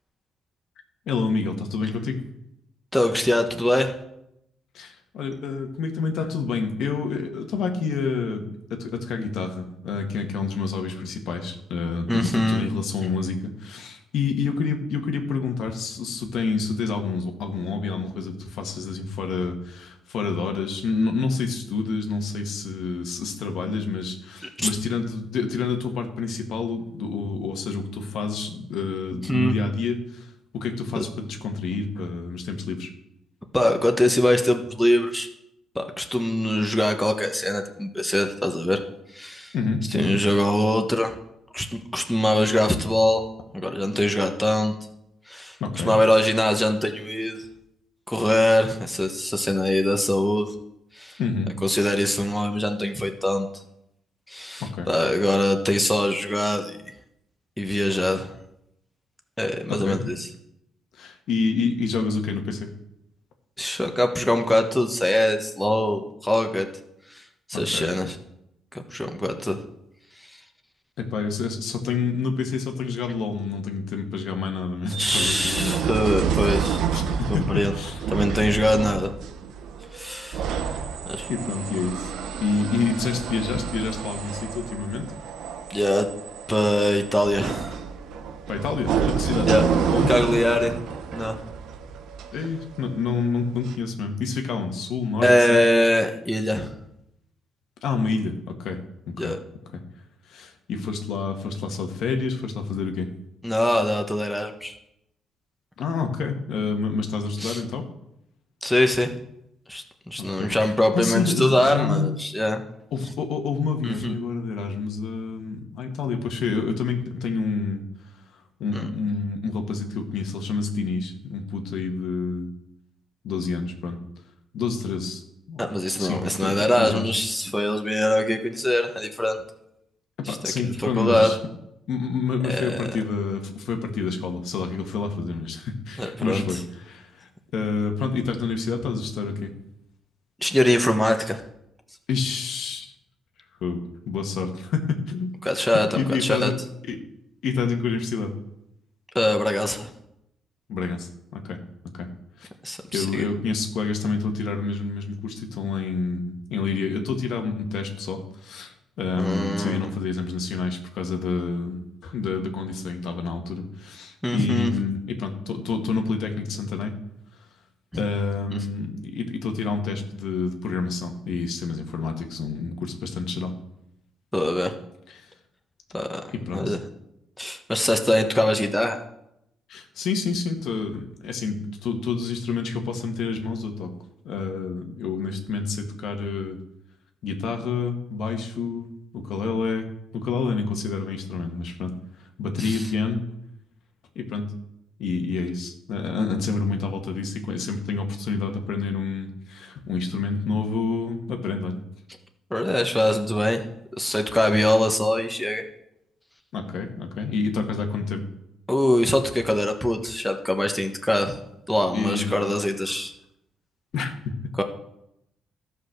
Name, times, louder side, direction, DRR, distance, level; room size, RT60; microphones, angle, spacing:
voice 1, 1.1-2.2 4.7-32.9 39.5-40.1 45.6-45.9 51.2-51.5 54.6-54.9 59.7-60.0 60.9-62.7 67.5-68.1 71.0-75.8 76.9-78.0 81.3-82.1 82.4-85.1 88.5-89.5 89.8-90.2 92.3-95.6 97.8-98.8 99.1-99.3 99.7-99.8 100.2-103.1 105.8-107.9 110.2-112.1 112.9-117.8 118.3-122.5 123.2-124.0 124.5-125.2 125.5-125.7 126.0-127.0 130.2-131.4 131.9-139.5 142.1-142.9 143.6-145.7 145.9-146.5 146.9-147.0 147.4-148.3 150.7-151.6 151.9-152.1 152.4-152.5 152.9-166.9 168.0-173.5 175.1-175.3 176.3-176.8 179.7-183.9 184.2-186.6 187.2-189.9 190.1-191.9 192.4-193.2 194.1-194.5 195.0-201.8 206.5-208.2 211.9-212.4 212.9-213.0 213.9-214.3, left 5 dB, 75° left, 4 dB, 1.6 m, -28 dB
voice 2, 2.9-4.0 12.1-12.6 24.6-24.7 29.1-29.6 30.9-31.0 33.5-35.3 35.7-38.8 39.1-39.5 39.9-41.2 41.5-43.2 43.5-44.8 45.3-47.5 48.1-50.5 50.9-51.2 51.6-53.5 54.3-56.8 57.6-58.3 59.4-60.3 63.6-66.7 67.1-67.2 67.5-68.2 68.7-69.6 70.2-70.4 75.0-76.8 77.3-77.7 78.1-79.1 79.9-80.5 81.0-81.3 85.7-86.1 86.5-87.8 89.5-89.6 90.1-90.8 91.1-91.3 95.2-96.7 99.2-99.4 103.4-104.8 107.4-107.6 108.6-109.1 109.7-112.6 113.8-114.1 118.7-118.9 125.6-129.4 130.3-131.3 132.4-132.8 136.0-136.6 140.4-141.4 145.4-146.5 149.1-149.9 152.6-153.2 159.2-159.8 164.2-164.7 167.9-168.0 168.5-168.6 174.3-174.7 175.9-176.2 176.5-176.8 177.4-179.0 192.6-192.8 202.5-203.6 204.0-205.6 208.7-211.4 211.7-213.1 214.6-214.7, left 1 dB, 5° left, 4 dB, 1.3 m, -23 dB
sound 1, 74.9-93.1 93.7-93.8, right 7 dB, 80° right, 0.8 m, -29 dB
13.0 x 5.5 x 6.6 m, 0.82 s
cardioid pair, 90°, 0 cm